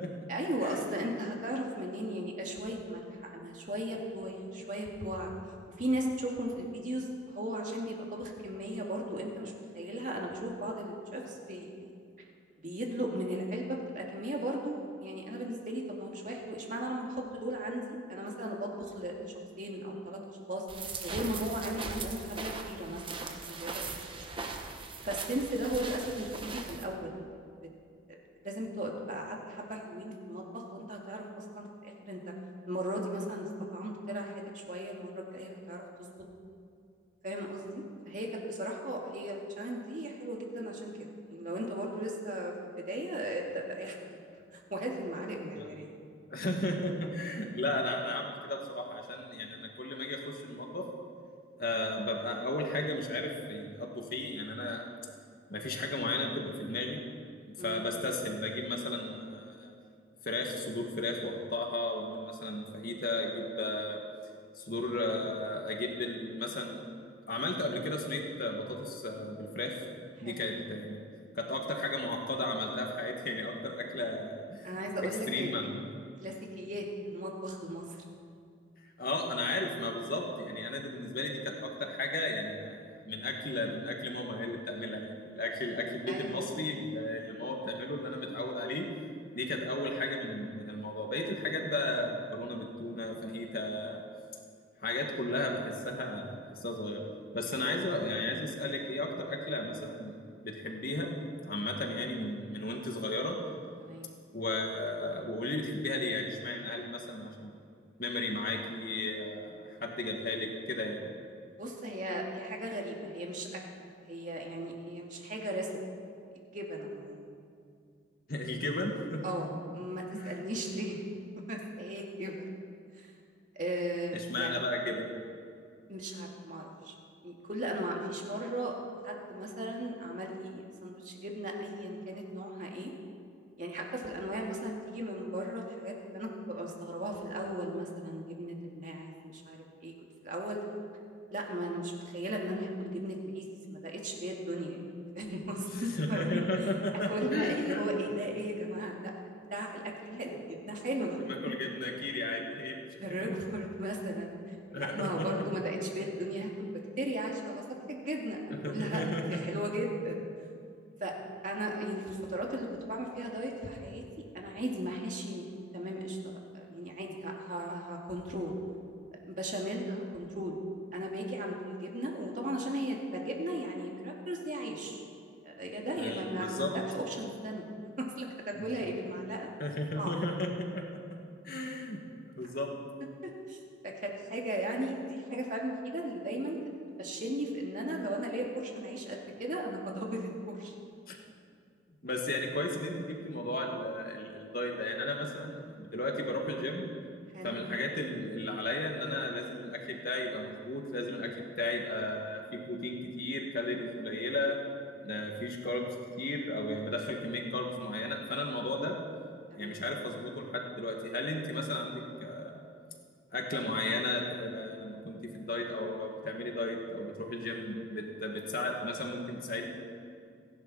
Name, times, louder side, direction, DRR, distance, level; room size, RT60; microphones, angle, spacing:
voice 1, 0.3-5.3 5.8-11.7 12.2-12.3 12.6-20.2 20.5-20.6 21.0-24.3 25.0-27.3 28.4-32.3 32.7-36.2 37.2-44.2 44.5-46.0 57.6-57.8 70.2-70.5 74.6-75.5 76.2-77.9 86.1-86.5 97.5-97.8 103.8-104.1 111.6-113.6 114.0-115.7 116.5-117.2 119.2-121.0 121.5-122.5 123.0-123.1 123.6-124.6 125.9-126.9 127.2-128.7 129.0-132.9 133.6-139.9 140.2-140.6 141.3-144.8 145.1-146.4 147.1-151.2 153.0-156.7 157.0-158.4 158.6-159.0 159.3-160.2 161.0-161.1 161.4-164.0 164.3-168.6 169.3-170.6 170.9-175.0 175.4-177.7 178.0-179.5 179.9-180.1 183.2-183.6 183.8-186.6 187.0-190.7 197.3-197.6 209.5-209.8, right 1 dB, 45° right, 0 dB, 2.3 m, -37 dB
sound 1, 20.7-26.8, right 4 dB, 30° right, 1.1 m, -40 dB
voice 2, 46.3-50.8 51.6-54.8 55.5-57.0 57.6-59.7 60.2-64.0 64.6-66.8 67.3-69.8 70.2-71.0 71.4-74.8 75.3-75.8 79.0-88.9 89.3-94.0 94.8-97.0 97.3-100.1 100.4-101.1 101.5-103.4 104.3-107.6 108.0-111.1 118.3-119.5 120.1-120.3 124.1-125.1 145.7-147.8 150.1-150.3 151.2-152.8 153.2-153.4 154.7-155.3 158.6-159.6 176.0-176.7 178.5-178.9 179.6-181.0 181.4-182.0 182.4-182.7 191.1-191.2 192.0-196.9 197.4-201.3 201.6-204.6 205.0-205.9 206.2-209.0 209.6-212.5 213.3-219.7, left 2 dB, 50° left, 2 dB, 2.1 m, -35 dB
29.0 x 11.0 x 4.3 m, 2.3 s
head